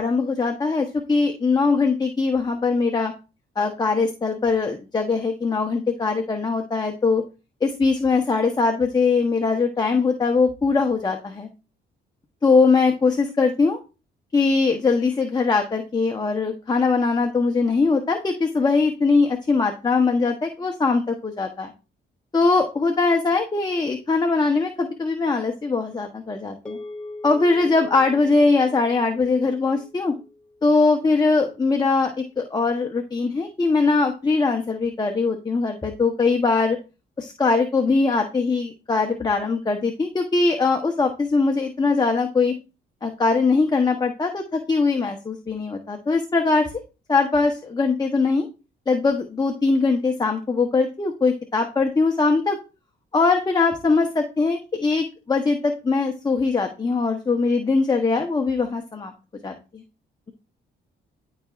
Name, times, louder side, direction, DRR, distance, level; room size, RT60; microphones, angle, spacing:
voice 1, 0.0-3.1 3.6-7.2 7.6-11.5 12.4-13.8 14.3-21.7 22.3-26.8 27.2-30.1 30.6-36.8 37.2-42.5 43.0-46.7 47.1-48.5 48.9-52.6 53.1-59.1 59.4-59.8, left 4 dB, 20° left, 3 dB, 0.9 m, -21 dB
sound 1, 26.6-31.1, left 2 dB, 5° left, 2.9 m, -42 dB
12.0 x 5.0 x 2.5 m, 0.31 s
cardioid pair, 90°, 20 cm